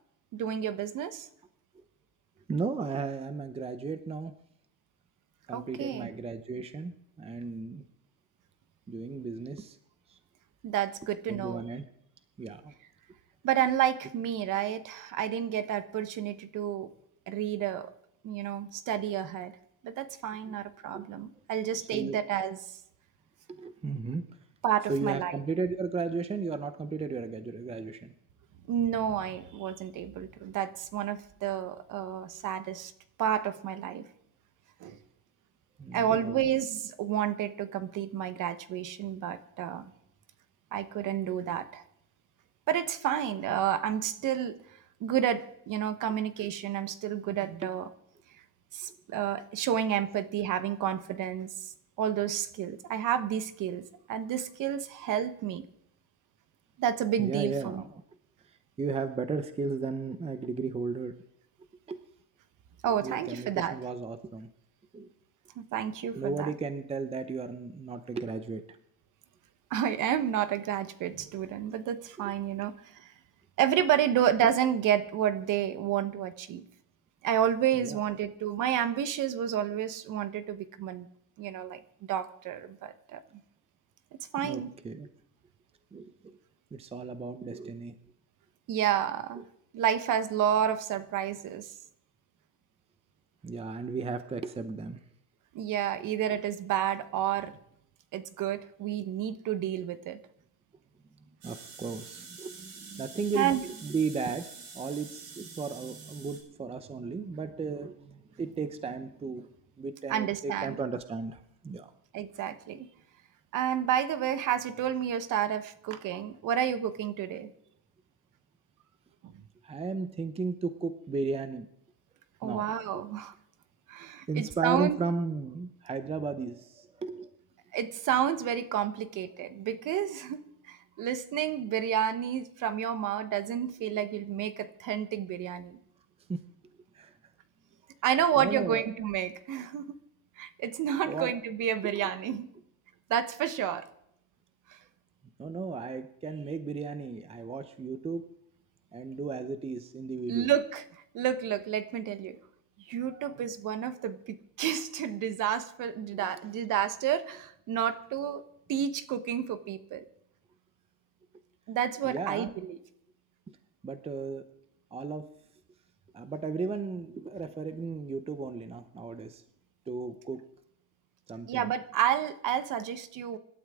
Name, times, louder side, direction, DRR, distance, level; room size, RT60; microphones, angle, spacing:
voice 1, 0.3-1.3 5.5-6.1 10.6-11.6 13.4-16.9 17.3-17.9 18.2-19.5 19.8-22.6 24.6-25.4 28.7-32.9 33.2-34.0 34.8-35.0 35.9-39.8 40.7-41.8 42.7-44.5 45.0-47.9 48.7-51.5 52.0-55.6 56.8-57.8 62.8-63.8 65.6-66.5 69.7-73.1 73.6-76.6 77.2-81.1 81.4-81.8 82.1-83.2 84.3-84.7 88.7-89.4 89.7-91.7 95.5-97.5 98.1-100.2 103.3-103.6 110.1-110.8 112.1-112.9 113.5-117.5 119.2-119.3 122.4-123.3 123.9-125.0 127.7-130.4 130.7-135.8 138.0-139.8 140.4-142.5 143.1-143.8 144.7-144.8 150.3-150.8 151.1-152.4 152.9-158.4 158.7-160.0 161.7-162.8 171.5-173.4, right 10 dB, 50° right, 12 dB, 1.2 m, -30 dB
voice 2, 2.5-4.3 5.5-7.8 8.9-9.8 10.1-10.2 11.3-11.8 12.4-12.7 20.4-20.5 20.9-21.1 21.9-22.2 23.5-24.2 24.9-28.1 35.8-36.4 57.2-57.9 58.8-61.1 61.9-62.0 62.8-64.5 64.9-65.1 66.1-68.8 72.2-72.3 77.8-78.0 84.4-85.1 85.9-86.1 86.7-87.9 89.4-89.5 93.4-95.0 101.4-109.5 109.8-111.9 119.6-121.7 122.4-122.7 124.3-127.3 136.3-136.4 136.9-137.1 138.3-138.8 141.1-141.3 141.8-142.1 145.4-148.2 148.9-150.5 156.1-156.4 162.0-162.5 163.8-164.4 164.9-165.2 166.1-169.4 169.9-170.4 171.3-171.7, right 4 dB, 15° right, 10 dB, 0.7 m, -35 dB
sound 1, 101.4-106.4, right 5 dB, 70° right, 7.9 m, -47 dB
25.5 x 12.5 x 3.7 m, 0.72 s
cardioid pair, 170°, 40 cm